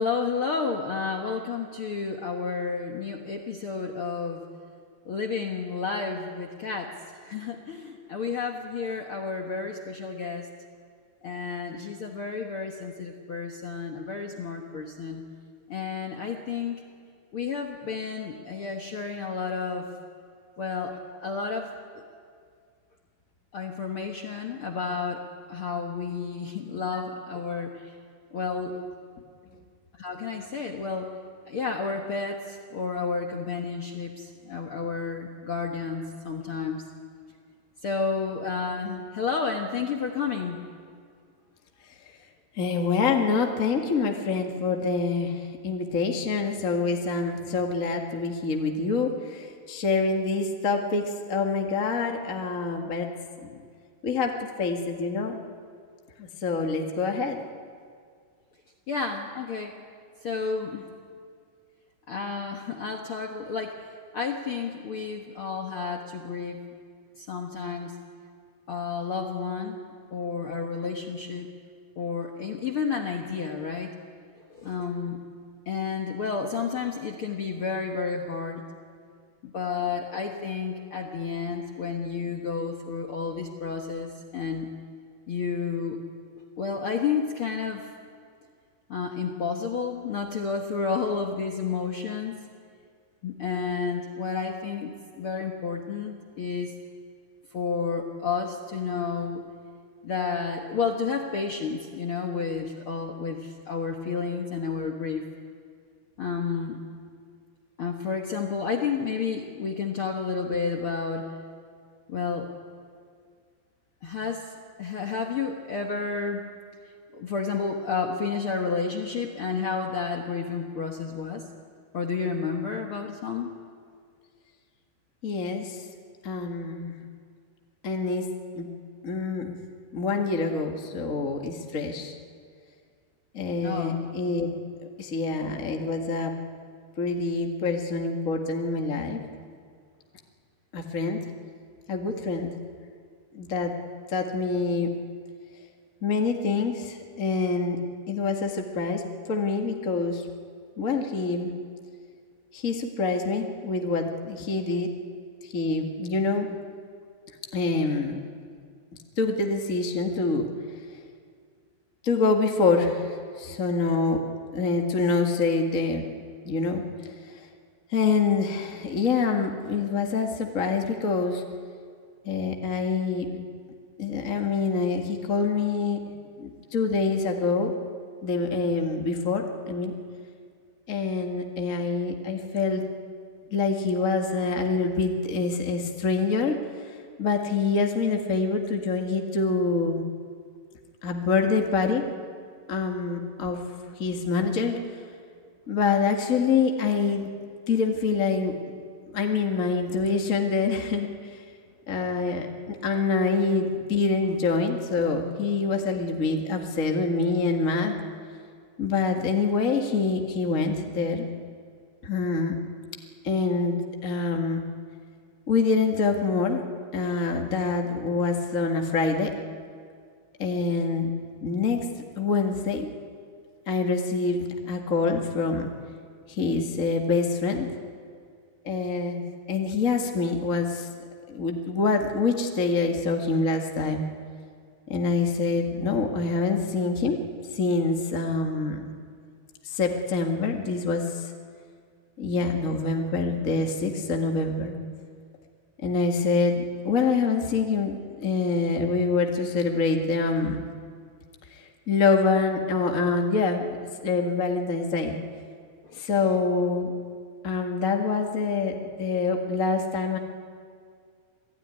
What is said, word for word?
Hello, hello. Uh, welcome to our new episode of Living Life with Cats. And we have here our very special guest, and she's a very, very sensitive person, a very smart person. And I think we have been uh, yeah, sharing a lot of, well, a lot of uh, information about how we love our, well, how can I say it? Well, yeah, our pets or our companionships, our, our guardians sometimes. So, uh, hello and thank you for coming. Eh, well, no, thank you, my friend, for the invitation. As always, I'm so glad to be here with you, sharing these topics. Oh my God, uh, but we have to face it, you know? So let's go ahead. Yeah, okay. So, uh, I'll talk, like, I think we've all had to grieve sometimes a loved one or a relationship or e- even an idea, right? Um, and well, sometimes it can be very, very hard, but I think at the end, when you go through all this process and you, well, I think it's kind of uh, impossible not to go through all of these emotions. And what I think is very important is for us to know that, well, to have patience, you know, with all with our feelings and our grief. Um, uh, for example, I think maybe we can talk a little bit about, well, has ha- have you ever, for example, uh, finished a relationship and how that grieving process was, or do you remember about some? Yes, um, and it's mm, one year ago, so it's fresh. Uh, Oh, it, yeah, it was a pretty person important in my life, a friend, a good friend that taught me many things, and it was a surprise for me because, well, he he surprised me with what he did. He, you know, um, took the decision to to go before, so no, uh, to not say the, you know, and yeah, um, it was a surprise because uh, I, I mean, I, he called me two days ago, the um, before, I mean, and I I felt like he was uh, a little bit is a stranger, but he asked me the favor to join him to a birthday party um, of his manager. But actually, I didn't feel like, I mean, my intuition that uh, and I didn't join, so he was a little bit upset with me and mad. But anyway, he, he went there. Hmm. And um, we didn't talk more. Uh, that was on a Friday. And next Wednesday, I received a call from his uh, best friend, and, and he asked me was what which day I saw him last time, and I said no, I haven't seen him since um, September. This was yeah November, the sixth of November, and I said, well, I haven't seen him. Uh, we were to celebrate um, love and, oh, and yeah, s- uh, Valentine's Day. So um, that was the, the last time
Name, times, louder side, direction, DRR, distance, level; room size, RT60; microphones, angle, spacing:
voice 1, 0.0-4.4 5.0-10.5 11.2-15.2 15.7-16.8 17.3-19.9 20.6-21.7 23.5-25.2 25.5-27.9 28.3-28.8 30.0-31.1 31.5-36.8 37.8-40.6 58.9-59.7 60.2-60.8 62.1-63.7 64.1-66.6 67.2-67.9 68.7-69.8 70.1-71.5 72.0-73.9 74.5-75.2 75.7-78.6 79.4-84.7 85.3-86.0 86.6-87.9 88.9-92.4 93.2-96.8 97.5-99.4 100.0-105.2 106.2-106.8 107.8-111.3 112.1-112.5 114.0-114.5 114.8-116.5 117.1-121.4 121.9-123.6 133.6-134.0 255.8-256.4, left 5 dB, 85° left, 2 dB, 1.2 m, -31 dB
voice 2, 42.6-45.4 45.6-53.1 53.4-53.5 54.0-55.4 56.2-57.4 125.2-125.8 126.2-126.9 127.8-128.3 128.5-128.7 129.0-129.6 129.9-132.2 133.3-134.6 135.0-136.4 137.0-139.2 140.7-141.2 141.9-142.5 143.3-143.8 144.1-144.9 146.0-150.2 150.8-151.5 152.5-154.9 155.5-156.6 157.5-158.2 159.2-160.5 162.0-163.1 163.4-164.2 164.5-166.0 166.4-166.8 167.9-171.4 172.2-173.4 174.0-177.7 178.2-179.9 180.9-182.8 183.5-186.6 187.2-190.0 191.0-192.0 192.7-193.6 194.0-194.8 195.7-197.3 197.7-198.5 199.1-201.1 201.9-207.9 208.8-211.3 212.0-212.5 213.2-214.6 215.5-216.6 216.9-219.3 220.4-221.1 221.4-221.8 222.1-222.9 223.7-225.7 226.3-227.7 228.6-229.2 229.5-230.9 231.3-234.0 234.9-237.2 237.5-238.9 239.7-241.0 242.2-244.7 245.8-250.6 251.9-253.6 254.0-255.2 256.0-256.9 257.4-260.2, left 4 dB, 55° left, 2 dB, 0.8 m, -26 dB
27.5 x 17.5 x 9.9 m, 2.1 s
omnidirectional pair, 4.6 m